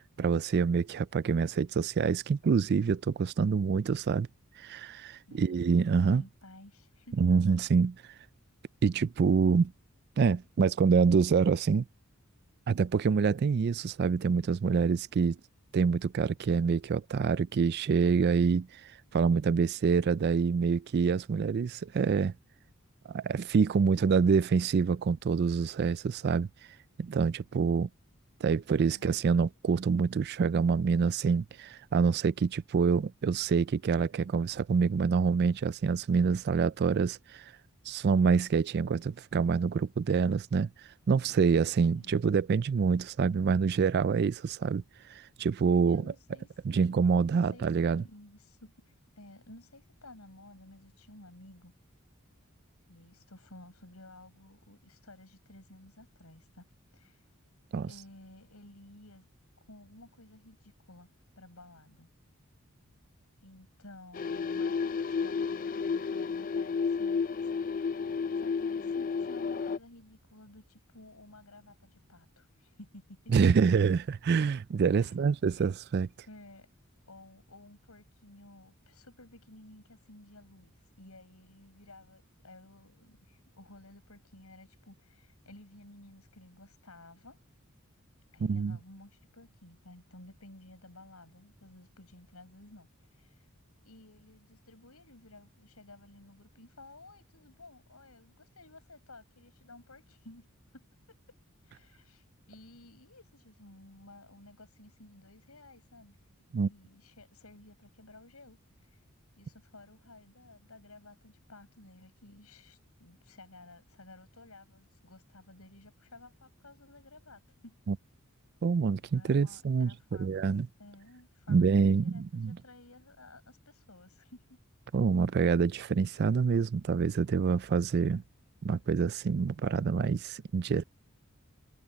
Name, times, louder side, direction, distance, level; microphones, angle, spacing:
voice 1, 0.2-4.3 4.6-6.2 7.2-8.1 8.8-9.7 10.2-11.9 12.7-15.4 15.7-22.3 23.1-26.5 27.0-27.9 28.4-37.5 37.9-40.7 41.1-44.8 45.1-46.0 46.7-48.0 57.7-57.9 73.3-76.1 88.4-88.8 106.5-106.7 117.9-118.0 118.6-119.9 120.2-120.7 121.5-122.6 124.9-128.2 128.6-130.8, right 5 dB, 50° right, 0.3 m, -26 dB
voice 2, 5.3-5.6 6.1-7.5 27.5-27.8 28.9-29.1 41.9-42.7 45.6-46.9 47.3-51.7 52.9-57.2 57.9-59.3 59.6-62.1 63.4-68.0 68.3-73.5 75.0-75.2 75.5-75.7 76.3-76.7 77.1-87.4 88.3-93.5 93.8-100.5 100.7-101.2 101.6-106.2 106.6-109.0 109.4-117.8 119.1-120.5 120.8-124.6, left 2 dB, 85° left, 7.7 m, -54 dB
sound 1, 64.1-69.8, left 5 dB, 40° left, 0.4 m, -32 dB
head